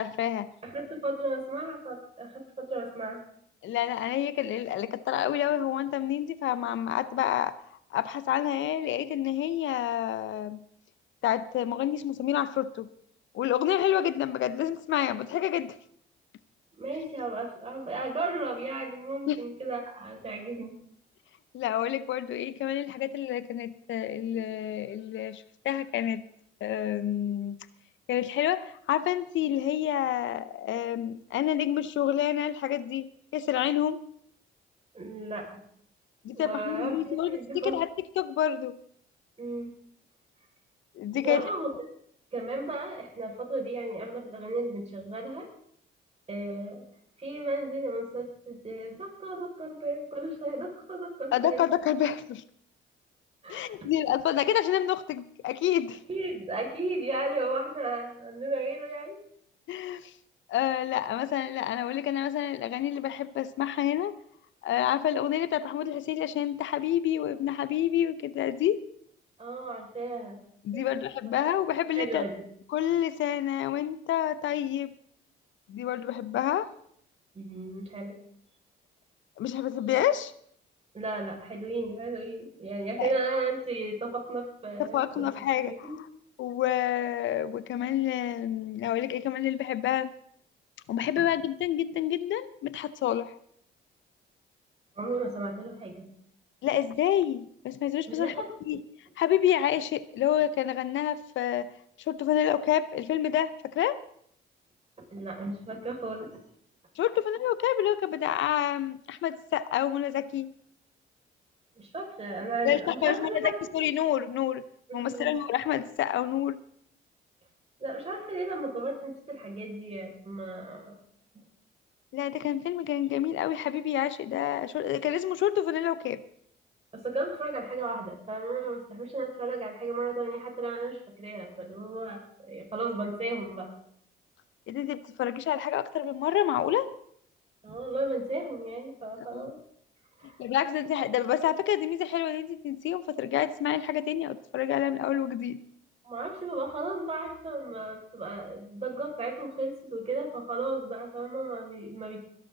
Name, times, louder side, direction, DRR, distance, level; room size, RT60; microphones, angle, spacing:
voice 1, 0.0-0.5 3.6-7.6 7.9-10.6 11.2-12.9 13.3-15.8 19.3-19.4 21.5-26.2 26.6-27.6 28.1-34.0 36.2-37.9 38.2-38.8 41.0-41.4 51.3-52.4 53.5-56.0 59.7-60.1 60.5-64.1 64.6-68.8 70.6-72.2 72.7-74.9 75.7-76.7 79.4-80.3 83.0-83.1 84.8-86.1 86.4-90.1 90.9-93.4 96.6-98.3 98.7-98.8 99.2-101.7 102.1-104.0 107.0-110.5 112.6-114.6 114.9-116.6 122.1-126.2 134.7-136.9 139.3-139.5 140.4-145.6, left 11 dB, 75° left, 16 dB, 0.7 m, -28 dB
voice 2, 0.6-3.2 16.8-20.8 34.9-35.5 36.3-37.8 39.4-39.7 41.1-41.7 42.3-45.5 46.3-46.8 47.2-51.6 53.4-53.9 56.1-59.2 69.4-70.4 70.7-71.3 72.0-72.3 77.3-78.2 80.9-85.3 85.6-86.0 95.0-96.1 98.1-98.5 105.1-106.4 111.8-113.5 114.9-115.3 117.8-121.0 126.9-133.7 137.6-139.6 140.2-140.4 146.0-152.2, right 2 dB, 30° right, 0 dB, 5.7 m, -34 dB
21.0 x 11.0 x 3.9 m, 0.65 s
cardioid pair, 90°, 20 cm